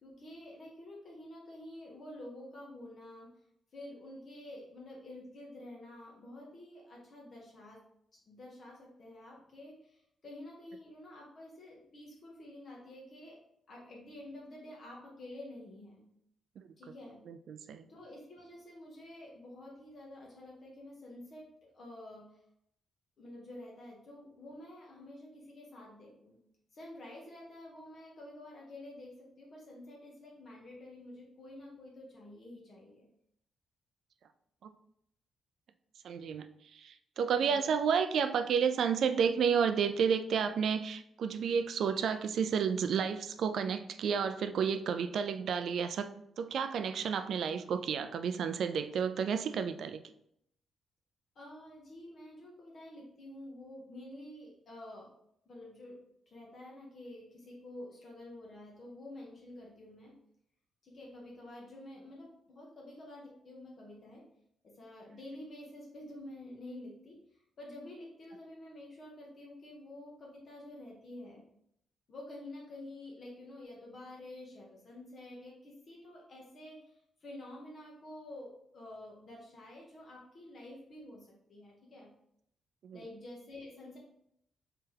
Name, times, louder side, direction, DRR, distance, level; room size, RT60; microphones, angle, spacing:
voice 1, 0.0-3.3 3.7-7.8 8.1-13.4 13.7-16.0 16.8-17.2 17.9-22.4 23.2-26.4 26.7-33.1 37.3-37.7 51.3-55.1 55.5-56.0 56.3-60.1 60.8-64.2 64.6-71.4 72.1-82.1 82.9-84.0, left 1 dB, 45° left, -2 dB, 0.8 m, -49 dB
voice 2, 17.3-17.9 34.6-34.7 36.0-36.5 36.7-46.1 46.4-50.0 82.8-83.0, right 6 dB, 65° right, 9 dB, 0.3 m, -31 dB
3.2 x 2.8 x 3.7 m, 0.74 s
cardioid pair, 135°, 0 cm